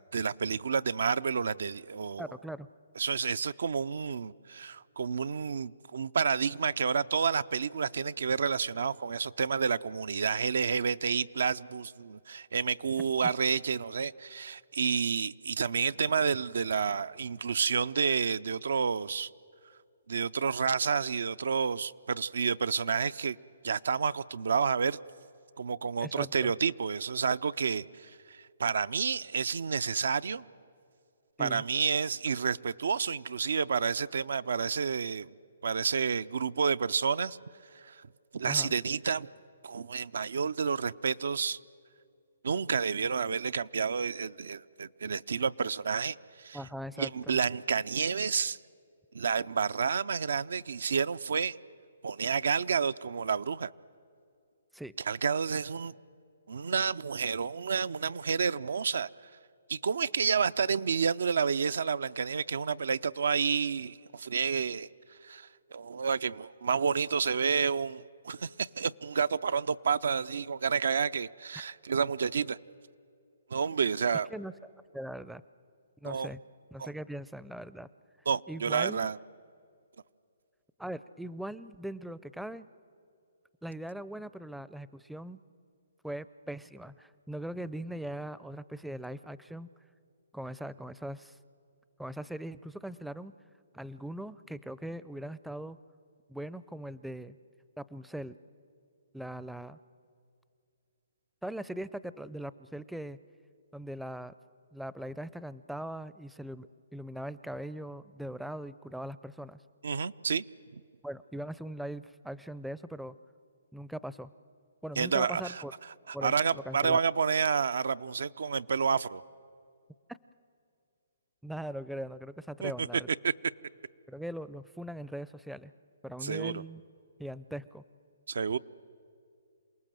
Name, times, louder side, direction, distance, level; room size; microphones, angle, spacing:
voice 1, 0.1-2.3 3.0-19.3 20.1-23.4 23.6-25.0 25.6-30.4 31.4-35.3 35.6-37.4 37.7-38.1 38.3-39.3 39.6-41.6 42.4-46.6 47.0-48.6 49.1-51.6 52.0-53.7 55.0-55.9 56.5-59.1 59.7-64.9 65.2-72.6 73.5-74.3 76.0-76.3 76.8-76.9 78.3-79.2 109.8-110.4 110.7-110.8 115.0-115.6 116.1-119.2 122.6-122.9 123.2-123.3 126.2-126.6 128.3-128.6, right 6 dB, 75° right, 0.5 m, -30 dB
voice 2, 2.2-2.7 13.2-13.3 26.0-26.5 31.4-31.6 38.4-38.7 46.5-47.4 54.7-54.9 74.3-74.5 74.9-75.4 76.0-76.4 76.7-77.9 78.5-79.1 80.8-82.7 83.6-85.4 86.0-89.7 90.3-91.4 92.0-93.3 93.7-95.8 96.3-97.4 97.8-98.4 99.1-99.8 101.4-103.2 103.7-104.3 104.7-109.6 111.0-113.2 113.7-114.3 114.8-115.7 116.1-117.0 121.4-123.1 124.1-125.7 126.0-126.8 127.2-127.8, right 1 dB, ahead, 0.5 m, -40 dB
27.5 x 18.5 x 7.6 m
hypercardioid pair, 140°, 0 cm